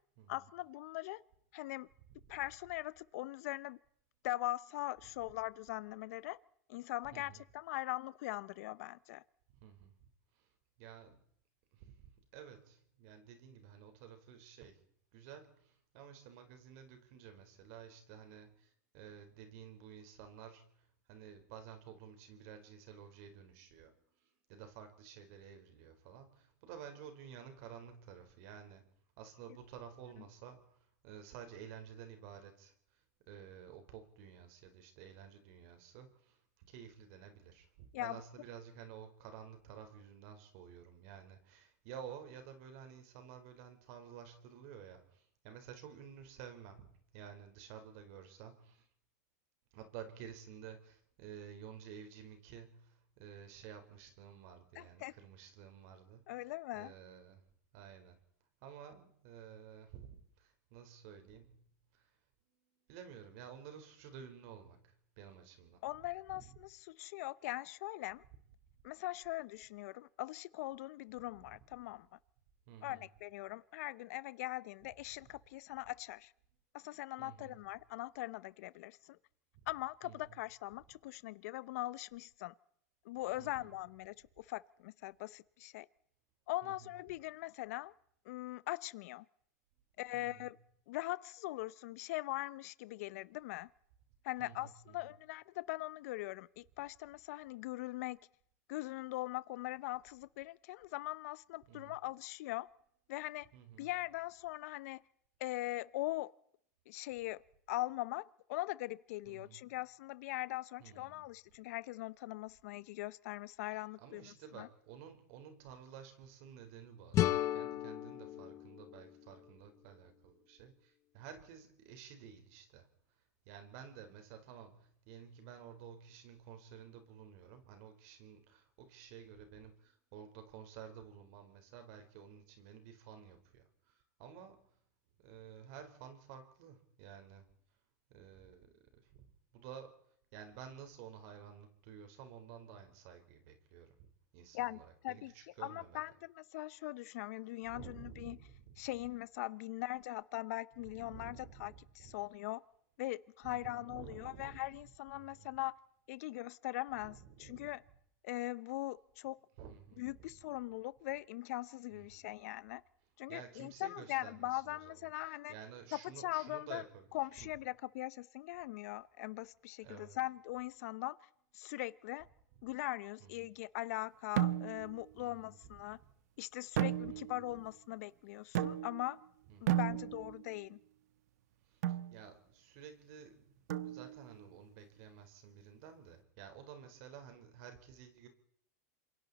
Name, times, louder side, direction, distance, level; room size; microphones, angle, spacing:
voice 1, 0.3-1.2 1.5-1.9 2.3-3.8 4.2-6.4 6.7-9.2 37.9-38.2 54.8-55.1 56.3-56.9 65.8-68.2 68.8-72.1 72.8-76.3 76.7-79.2 79.7-82.5 83.0-85.9 86.5-87.9 88.3-89.3 90.0-90.6 90.9-93.7 94.2-98.2 98.7-102.7 103.1-103.5 103.8-105.0 105.4-106.3 106.9-107.4 107.7-114.7 144.5-145.3 145.6-148.4 148.8-152.6 153.0-155.7 156.1-157.8 158.2-159.4 160.0-162.8 163.2-165.5 166.2-166.8 167.1-171.2 171.5-172.3 172.6-176.0 176.4-179.2 179.6-180.8, left 18 dB, 70° left, 0.8 m, -41 dB
voice 2, 7.1-7.4 9.6-10.1 10.3-10.5 10.8-11.2 11.7-12.0 12.3-14.8 15.1-48.9 49.7-57.4 57.7-58.2 58.6-61.6 61.9-62.2 62.9-65.8 66.3-66.5 71.4-71.5 72.7-73.1 75.2-75.4 77.2-77.6 80.0-80.4 83.4-83.8 86.6-86.9 90.1-90.5 94.4-95.1 101.7-102.0 103.5-103.9 109.3-109.7 110.8-111.3 113.7-122.9 123.5-134.8 135.2-137.5 138.1-140.0 140.3-146.0 147.7-148.9 150.8-152.2 153.4-154.6 155.1-155.5 157.0-157.7 159.6-160.3 161.9-162.2 163.3-167.1 167.4-167.5 169.8-170.2 173.2-173.5 174.8-175.6 175.8-176.1 177.0-177.4 178.1-178.2 179.5-179.8 181.7-188.3, right 8 dB, 60° right, 4.3 m, -53 dB
sound 1, 117.1-120.0, left 14 dB, 35° left, 0.9 m, -36 dB
sound 2, 174.4-175.0 176.8-177.5 178.5-179.1 179.7-180.5 181.8-182.2 183.7-184.3, right 12 dB, 75° right, 1.1 m, -34 dB
27.5 x 23.5 x 4.2 m
supercardioid pair, 130°, 9 cm